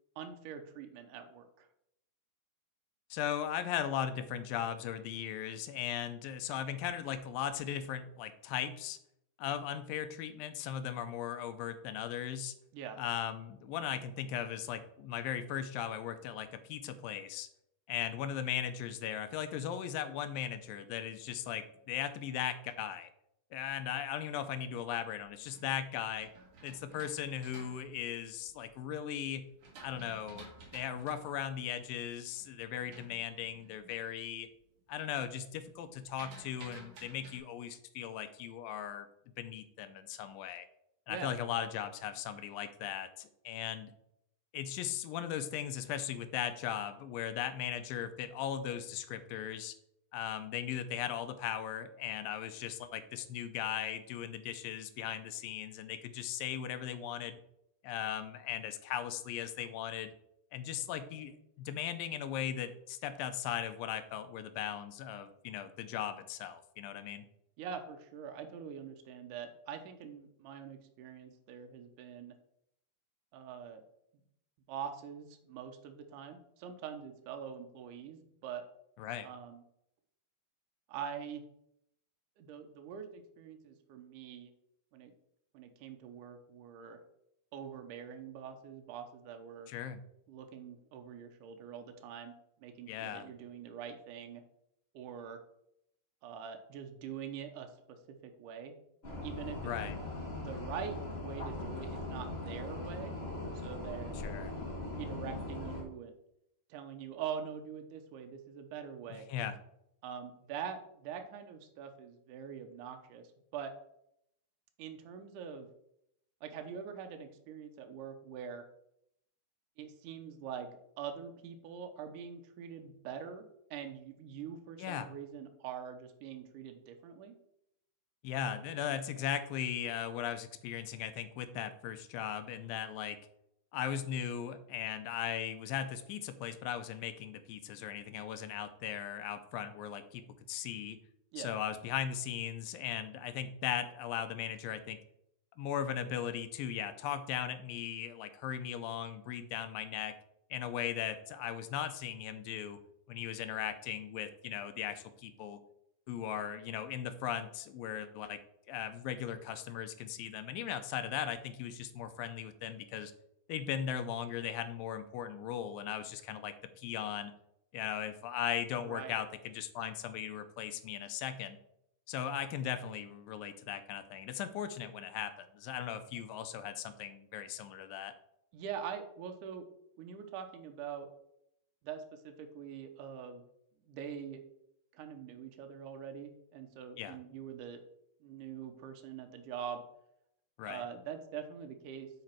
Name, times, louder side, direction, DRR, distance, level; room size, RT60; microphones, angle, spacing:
voice 1, 0.2-1.7 12.7-13.0 41.1-41.3 67.6-72.3 73.3-73.8 74.7-78.6 79.2-79.6 80.9-81.4 82.4-84.5 84.9-85.1 85.5-87.0 87.5-89.7 90.3-92.3 92.6-94.4 94.9-95.4 96.2-98.8 99.2-99.7 100.3-103.1 103.6-104.1 104.9-106.2 106.7-109.3 110.0-113.2 113.5-113.7 114.8-115.7 116.4-118.6 119.8-120.7 121.0-127.3 141.3-141.5 168.9-169.2 178.5-179.7 180.0-181.1 181.8-183.4 183.9-184.4 184.9-187.8 188.2-189.8 190.7-192.1, right 8 dB, 75° right, 5 dB, 2.2 m, -44 dB
voice 2, 3.1-9.0 9.4-12.5 13.0-17.5 17.9-23.1 23.5-26.3 26.6-29.5 29.8-34.5 34.9-39.1 39.4-40.7 41.1-43.9 44.5-49.7 50.1-57.4 57.8-60.1 60.5-67.3 79.0-79.3 89.7-90.0 92.9-93.3 99.6-100.0 104.1-104.5 109.1-109.6 124.8-125.1 128.2-133.2 133.7-141.0 141.4-145.0 145.6-150.2 150.5-152.8 153.1-155.6 156.1-158.4 158.7-163.1 163.5-167.3 167.7-171.6 172.1-178.1 187.0-187.2 190.6-190.8, left 10 dB, 90° left, 10 dB, 2.4 m, -38 dB
sound 1, 25.0-28.8 29.3-34.1 34.4-34.9 35.1-37.4, right 3 dB, 50° right, 2.2 m, -55 dB
sound 2, 99.0-105.8, left 2 dB, 45° left, 0.8 m, -40 dB
8.6 x 5.0 x 4.5 m, 0.76 s
omnidirectional pair, 4.0 m